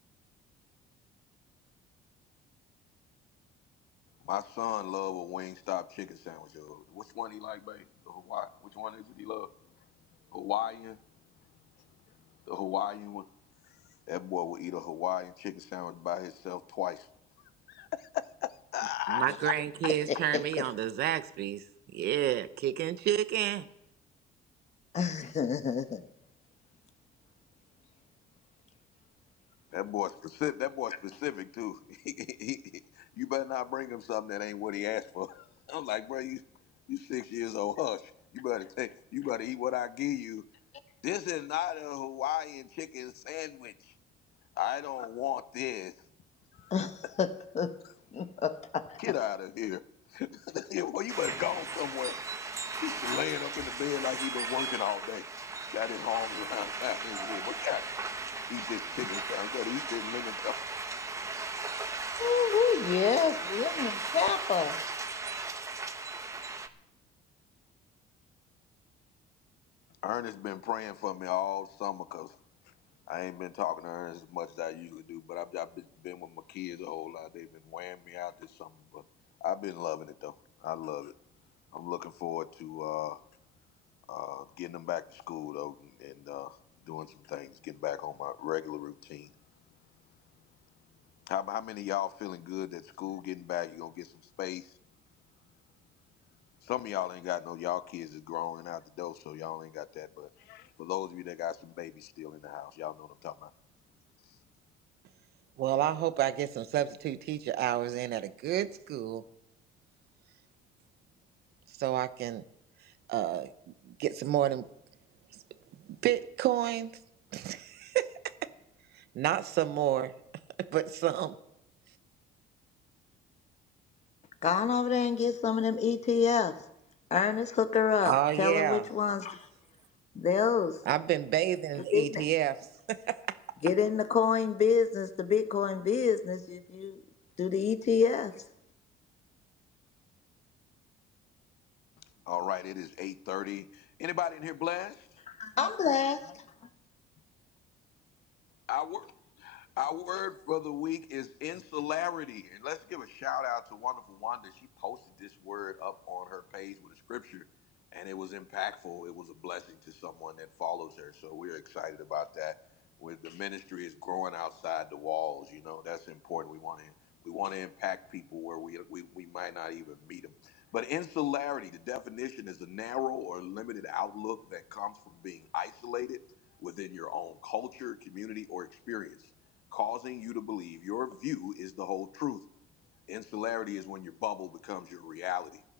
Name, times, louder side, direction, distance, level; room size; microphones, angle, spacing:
voice 1, 4.2-9.5 10.3-11.0 12.5-13.3 14.1-17.1 17.7-19.6 29.7-36.4 36.9-40.4 41.0-43.9 44.6-45.9 46.6-46.7 49.0-49.8 50.2-50.3 50.5-52.2 52.8-55.2 55.7-57.9 58.3-60.6 70.0-72.4 73.1-79.0 79.4-80.3 80.6-81.1 81.7-83.2 84.1-86.6 86.9-89.3 91.3-94.1 94.4-94.7 96.6-103.5 142.3-145.1 148.7-149.0 149.4-157.4 157.9-162.6 163.0-166.9 167.2-176.2 176.6-179.2 179.7-182.4 183.1-185.6, left 13 dB, 70° left, 0.6 m, -36 dB
voice 2, 19.1-21.6 21.9-23.7 105.6-109.2 111.8-112.4 113.1-113.5 113.9-114.7 116.0-116.9 117.3-118.1 119.1-120.1 120.6-121.3 128.1-128.8 130.9-132.6 132.9-133.2, right 12 dB, 70° right, 0.9 m, -30 dB
voice 3, 24.9-26.0 46.7-47.7 48.2-48.8 62.2-64.8 124.4-126.6 127.1-129.5 130.1-130.8 131.9-132.2 133.6-137.0 137.4-138.3 145.4-146.2, left 7 dB, 40° left, 1.1 m, -28 dB
sound 1, 51.1-66.7, right 3 dB, 15° right, 1.0 m, -37 dB
15.0 x 11.5 x 6.2 m
cardioid pair, 110°, 17 cm